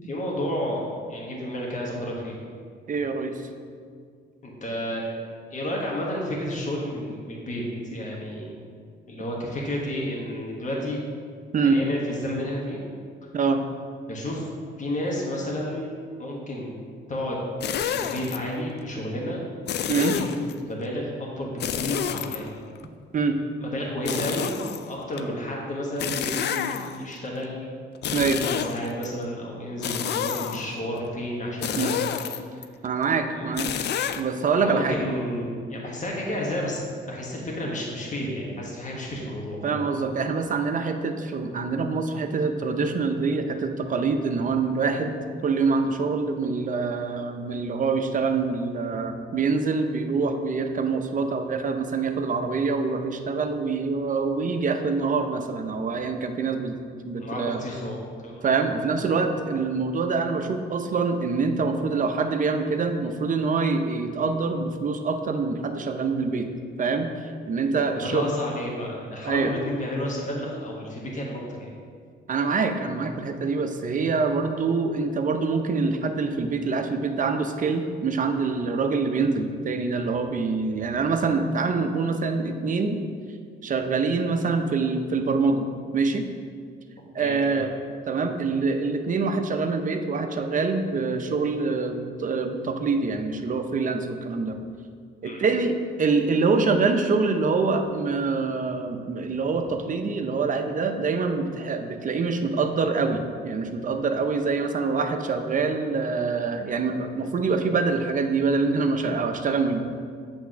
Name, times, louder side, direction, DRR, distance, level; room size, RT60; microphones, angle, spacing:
voice 1, 0.0-2.4 4.4-5.1 5.5-7.6 7.9-8.5 9.1-11.0 11.6-12.8 14.1-14.5 14.8-15.9 16.2-16.8 17.1-17.4 17.8-19.4 20.0-20.3 20.6-22.6 23.5-24.6 24.9-27.8 28.1-32.1 33.3-33.5 34.6-39.8 57.2-58.5 67.9-71.7 87.2-87.6 95.2-95.4, left 1 dB, 40° left, -3 dB, 1.4 m, -31 dB
voice 2, 2.9-3.4 11.5-11.8 13.3-13.6 19.9-20.2 23.1-23.4 28.1-28.4 31.7-31.9 32.8-33.7 34.2-35.0 39.6-45.2 45.4-56.8 57.0-57.6 58.4-66.5 66.8-67.1 67.5-68.3 69.2-69.5 72.3-83.0 83.6-85.7 85.9-86.3 87.1-87.7 88.1-94.6 95.2-109.8, right 4 dB, 40° right, 6 dB, 0.7 m, -25 dB
sound 1, 17.6-18.4 19.7-20.5 21.6-22.8 24.1-25.2 26.0-27.1 27.9-29.1 29.8-30.8 31.6-32.6 33.6-34.2, left 8 dB, 60° left, 0.4 m, -29 dB
7.9 x 3.5 x 6.2 m, 2.1 s
cardioid pair, 90°, 20 cm